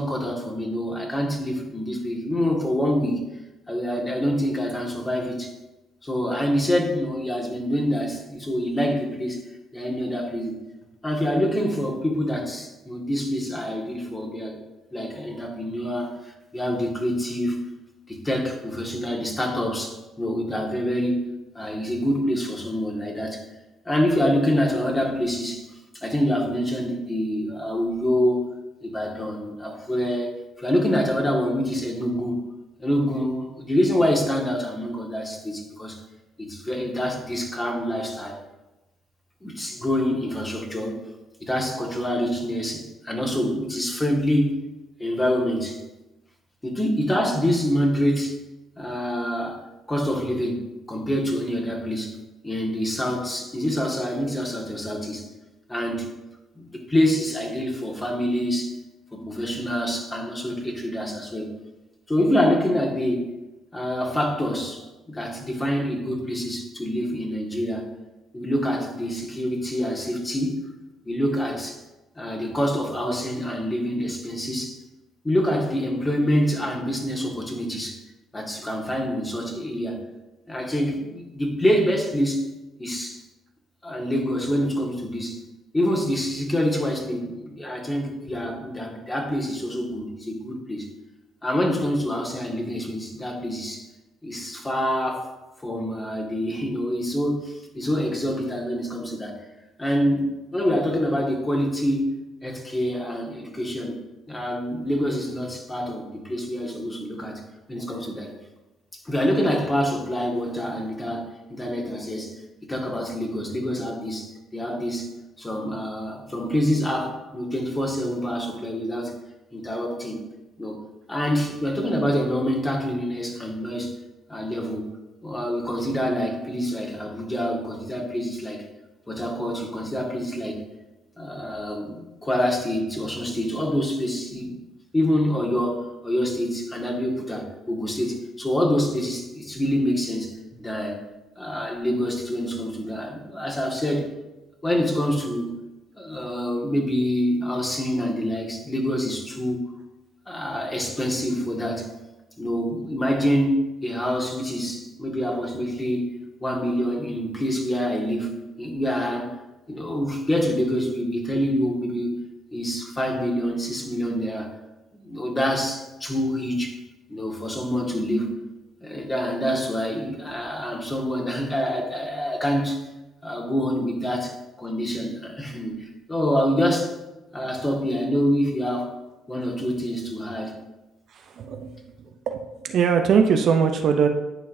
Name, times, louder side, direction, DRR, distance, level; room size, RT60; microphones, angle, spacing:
voice 1, 0.0-3.3 3.7-5.5 6.0-9.4 9.7-10.6 11.0-14.6 14.9-16.1 16.5-17.6 18.1-23.4 23.9-25.7 25.9-28.5 28.8-32.4 32.8-36.0 36.4-38.4 39.4-41.0 41.4-44.6 45.0-45.8 46.6-48.4 48.8-49.6 49.9-52.2 52.4-55.3 55.7-56.1 56.6-58.8 59.1-61.5 62.1-63.3 63.7-67.9 68.3-70.6 71.1-71.8 72.2-74.8 75.2-78.0 78.3-80.0 80.5-82.4 82.8-83.2 83.8-85.4 85.7-90.9 91.4-93.9 94.2-95.3 95.6-99.4 99.8-102.0 102.4-104.0 104.3-107.4 107.7-108.3 108.9-112.4 112.7-115.1 115.4-119.1 119.5-120.2 120.6-120.8 121.1-124.0 124.3-124.9 125.2-128.6 129.1-130.6 131.2-134.6 134.9-141.1 141.4-144.1 144.6-145.6 146.0-149.7 150.3-151.9 152.4-159.4 159.7-162.2 162.5-164.5 165.0-166.8 167.1-168.4 168.8-172.8 173.2-177.0 177.3-179.0 179.3-180.6, equal, 20° left, 0 dB, 1.8 m, -26 dB
voice 2, 181.1-184.1, right 6 dB, 60° right, 5 dB, 0.5 m, -22 dB
11.0 x 4.5 x 2.7 m, 1.0 s
supercardioid pair, 60°, 0 cm